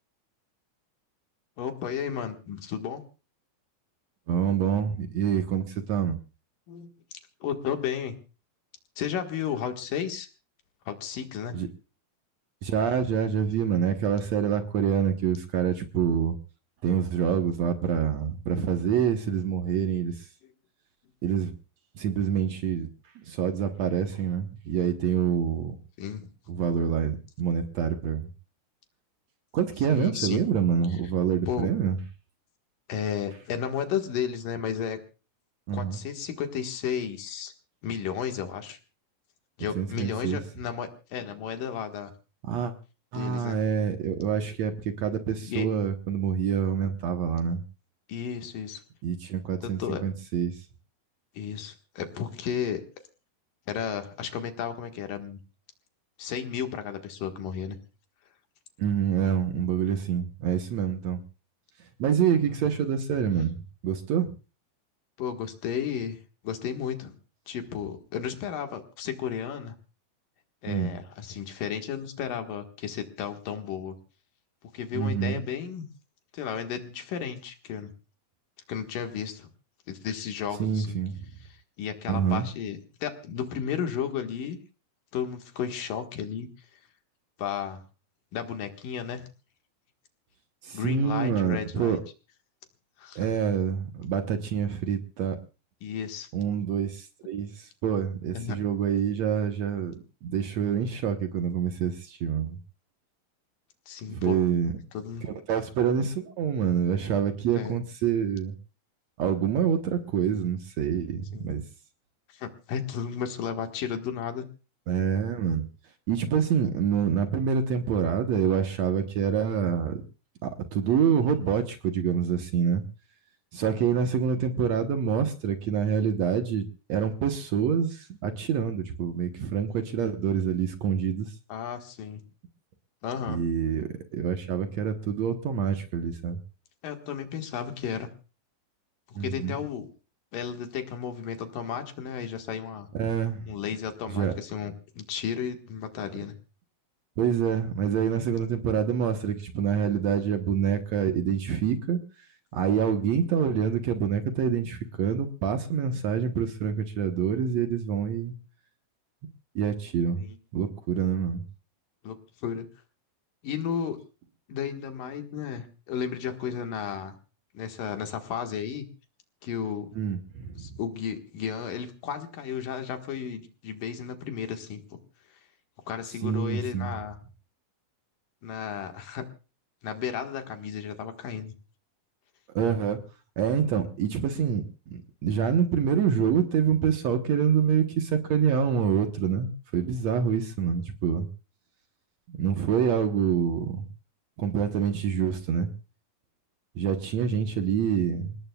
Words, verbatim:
Opa, e aí, mano? Tudo bom? Bom, bom. E aí, como que você tá, mano? Pô, tô bem. Você já viu o Round seis? Round seis, né? J- Já, já, já vi, mano. É aquela série lá coreana que os caras, tipo, tem os jogos lá pra, pra fazer. Se eles morrerem, eles, eles simplesmente só desaparecem, né? E aí tem o, Sim, o valor lá monetário pra. Quanto que é sim, mesmo? Você sim. lembra, mano? O valor do Pô, prêmio? é, é na moeda deles, né? Mas é Uhum. quatrocentos e cinquenta e seis milhões, eu acho. De, milhões de- quatrocentos e cinquenta e seis. na, moeda, é, na moeda lá da, Ah, deles, ah, né? é. Eu, eu acho que é porque cada E, pessoa, quando morria, aumentava lá, né? isso, isso. E tinha quatrocentos e Tanto, cinquenta e seis. isso. É porque era, acho que aumentava como é que era? Cem mil pra cada pessoa que morria, né? Uhum, é um, um bagulho assim. É isso mesmo, então. Mas e aí, o que que você achou da série, mano? Gostou? Pô, gostei, gostei muito. Tipo, eu não esperava ser coreana, é, Hum. assim, diferente, eu não esperava que ia ser tão, tão boa. Porque veio uma ideia Uhum. bem, sei lá, uma ideia diferente, que eu, que eu não tinha visto, desses jogos, Sim, assim. sim. E aquela Aham. parte da- do primeiro jogo ali, todo mundo ficou em choque ali, pra, da bonequinha, né? Green Sim, light, mano. red light. Pô, é batatinha frita. Isso. Um, dois, três. Pô, esse jogo aí já, já deixou eu em choque quando eu comecei a assistir, mano. Sim, pô, Foi. todo Que eu mundo. não tava esperando isso, não, mano. Eu achava que ia É, acontecer alguma outra coisa, não sei. sim. Mas. Aí todo mundo começou a levar tiro do nada. É, mano. E tipo assim, no- na primeira temporada eu achava que era ah, tudo robótico, digamos assim, né? Só que aí na segunda temporada mostra que na realidade eram pessoas atirando, tipo, meio que franco-atiradores ali escondidos. Ah, sim. Aham. E eu achava que era tudo automático ali, sabe? É, eu também pensava que era. Porque tem até Uhum. o. Ela detecta um movimento automático, né? Aí já sai uma, É, um laser automático, já. assim, um, um tiro e mataria, né? Pois é, mas aí na segunda temporada mostra que, tipo, na realidade a boneca identifica, aí alguém tá olhando que a boneca tá identificando, passa a mensagem para os franco-atiradores e eles vão e, e atiram. Sim. Loucura, né, mano? Loucura. E no. Daí ainda mais, né? Eu lembro de uma coisa na, nessa, nessa fase aí, que o, Hum, o Gui- Guian, ele quase caiu, já, já foi de base na primeira, assim, pô. O cara segurou sim, ele sim. na, na, na beirada da camisa, já tava caindo. Aham. É, então, e tipo assim, já no primeiro jogo teve um pessoal querendo meio que sacanear um ao outro, né? Foi bizarro isso, mano. Tipo, não foi algo completamente justo, né? Já tinha gente ali.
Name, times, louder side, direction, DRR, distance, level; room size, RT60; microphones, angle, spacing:
voice 1, 1.6-3.0 6.7-6.9 7.4-8.1 9.0-10.3 10.9-11.6 26.0-26.3 29.9-30.4 31.5-31.7 32.9-35.0 35.7-37.5 37.8-38.8 39.6-42.1 43.1-43.6 45.5-45.7 48.1-48.8 49.6-50.0 51.3-52.8 53.7-55.4 56.2-57.8 62.5-62.6 65.2-66.2 66.4-67.2 67.5-69.8 70.6-74.0 74.7-75.9 76.3-77.9 78.7-79.5 79.9-81.0 81.8-84.6 85.1-86.5 87.4-87.8 88.3-89.3 90.7-92.0 93.0-93.3 95.8-96.3 98.3-98.6 103.9-104.4 104.9-105.2 107.6-107.8 111.3-111.6 112.3-114.5 131.5-132.2 133.0-133.4 136.8-138.1 139.1-139.9 140.3-142.9 143.5-146.3 160.2-160.4 162.0-162.7 163.4-164.0 164.5-167.1 167.5-168.9 169.4-169.9 170.6-175.0 175.9-177.2 178.4-179.2 179.8-181.5, left 8 dB, 75° left, 6 dB, 3.2 m, -33 dB
voice 2, 4.3-6.2 11.5-11.7 12.6-16.4 16.8-20.3 21.2-21.5 22.0-22.9 23.2-25.8 26.5-28.3 29.5-32.0 35.7-36.0 39.8-40.4 42.4-42.7 43.1-47.6 49.0-50.6 58.8-61.2 62.0-63.6 63.8-64.3 70.7-70.9 74.9-75.4 80.6-81.3 82.1-82.5 90.6-92.0 93.2-95.4 96.3-99.9 100.2-102.6 104.1-104.8 105.2-108.6 109.2-111.6 114.9-115.6 116.1-120.0 120.4-122.8 123.5-131.3 133.3-136.4 139.2-139.6 142.9-143.4 144.1-144.3 147.2-152.0 152.5-158.3 159.6-160.2 160.5-161.4 170.0-170.6 176.2-176.9 182.6-183.0 183.4-191.3 192.3-193.9 194.4-195.7 196.8-198.4, right 8 dB, 65° right, 7 dB, 2.0 m, -26 dB
28.5 x 18.0 x 2.3 m, 0.34 s
omnidirectional pair, 4.0 m